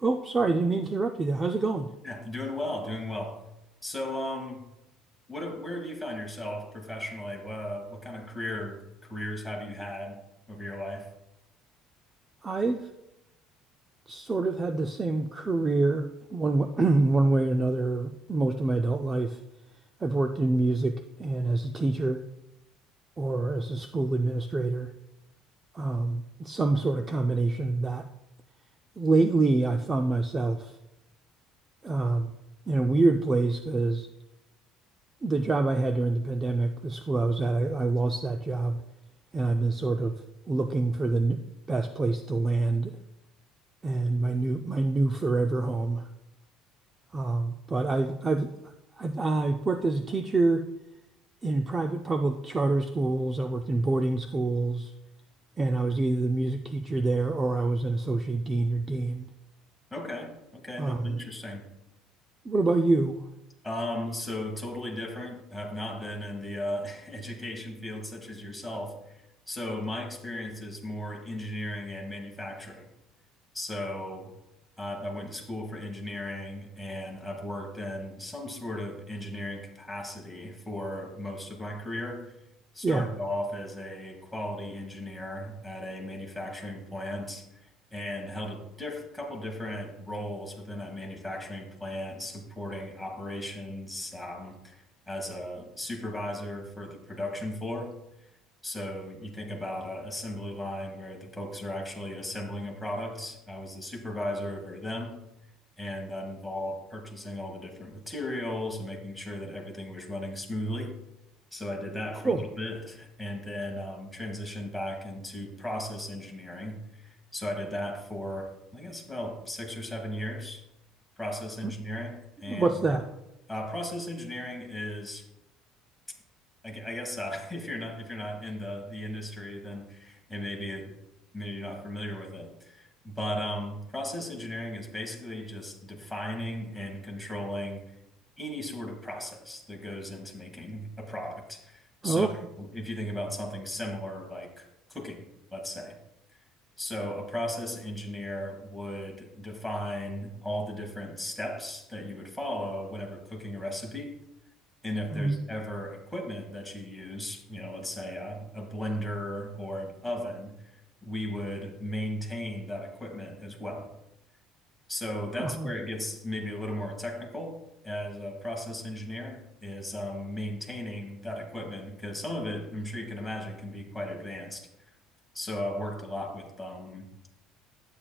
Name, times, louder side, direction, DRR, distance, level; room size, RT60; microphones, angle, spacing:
voice 1, 0.0-1.9 12.4-12.9 14.1-19.4 20.0-22.2 23.2-24.9 25.7-28.1 29.0-30.7 31.8-32.3 32.7-34.1 35.2-38.8 39.3-41.4 41.7-42.9 43.8-46.1 47.1-48.5 49.0-50.6 51.4-54.9 55.6-59.3 60.8-61.2 62.4-63.3 82.8-83.1 112.2-112.4 121.6-121.7 122.5-123.0 142.0-142.3 155.1-155.4 165.4-165.7, right 3 dB, 20° right, 6 dB, 0.4 m, -26 dB
voice 2, 2.0-3.4 3.8-4.7 5.3-8.8 9.1-10.2 10.5-11.1 59.9-61.7 63.6-69.2 69.5-72.9 73.5-74.3 74.8-82.3 82.7-98.0 98.6-105.1 105.8-111.0 111.5-120.6 121.2-123.0 123.5-125.3 126.6-131.0 131.3-138.0 138.4-142.3 142.6-145.3 145.5-146.0 146.8-154.1 154.8-160.7 161.0-163.9 164.9-174.7 175.3-177.1, left 1 dB, 5° left, 0 dB, 1.5 m, -36 dB
11.5 x 8.7 x 2.3 m, 0.90 s
cardioid pair, 155°, 0 cm